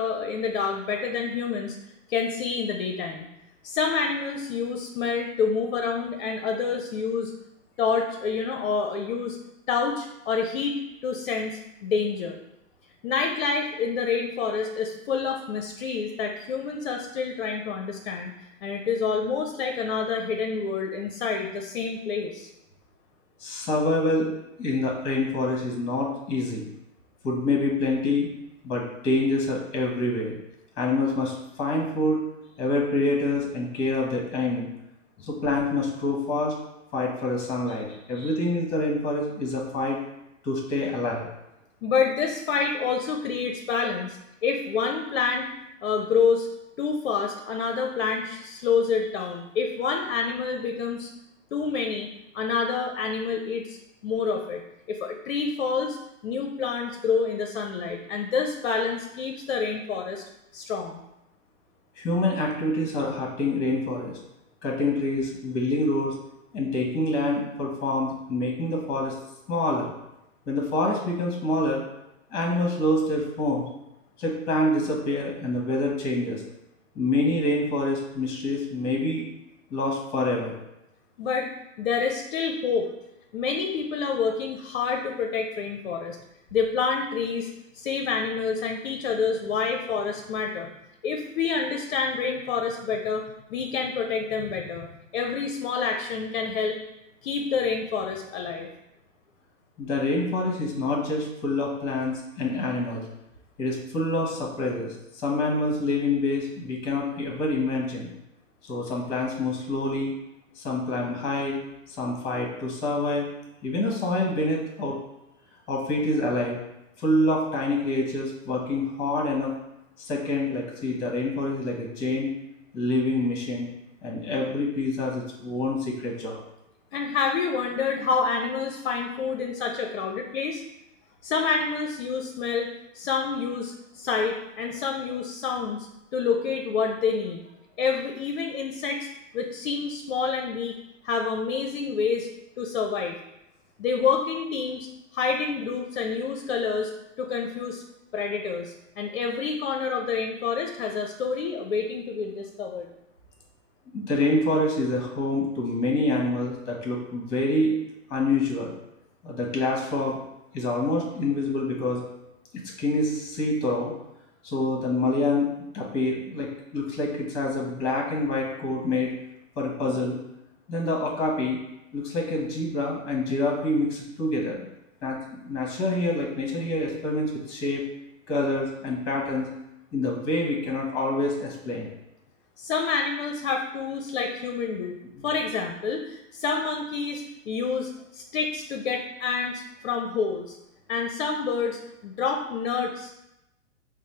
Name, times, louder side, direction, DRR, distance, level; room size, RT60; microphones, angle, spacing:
voice 1, 0.0-1.8 2.1-3.3 3.6-7.3 7.8-9.4 9.7-12.4 13.0-22.5 37.7-37.8 38.1-38.3 41.8-45.5 45.8-46.5 46.8-51.1 51.5-53.8 54.0-54.6 54.9-56.0 56.2-60.2 60.5-61.0 81.2-81.5 81.8-82.9 83.3-86.2 86.5-90.7 91.0-93.2 93.5-94.9 95.1-96.8 97.2-98.7 126.9-130.6 131.2-135.9 136.1-137.4 137.8-140.7 141.0-142.3 142.6-143.2 143.8-146.9 147.2-147.8 148.1-152.9 182.6-185.0 185.2-190.6 190.9-193.1, left 5 dB, 55° left, 4 dB, 0.5 m, -28 dB
voice 2, 23.4-24.3 24.6-26.7 27.2-28.3 28.6-30.3 30.8-32.2 32.6-34.7 35.2-36.5 36.9-40.0 40.4-41.3 62.0-64.2 64.6-66.1 66.5-69.1 69.5-69.9 70.5-71.8 72.3-73.7 74.2-76.4 76.9-79.2 79.7-80.5 99.8-103.0 103.6-104.9 105.2-108.1 108.6-110.1 110.5-111.6 111.9-113.3 113.6-115.0 115.7-116.6 117.0-119.5 120.0-122.3 122.7-123.7 124.0-126.4 153.9-157.8 158.1-158.7 159.2-160.2 160.5-162.0 162.8-163.9 164.4-165.5 165.7-169.1 169.6-170.2 170.7-171.6 171.9-174.7 175.0-177.8 178.3-179.5 179.9-181.9 185.2-185.3, left 2 dB, 25° left, -1 dB, 1.1 m, -26 dB
4.7 x 2.0 x 4.3 m, 0.87 s
hypercardioid pair, 130°, 39 cm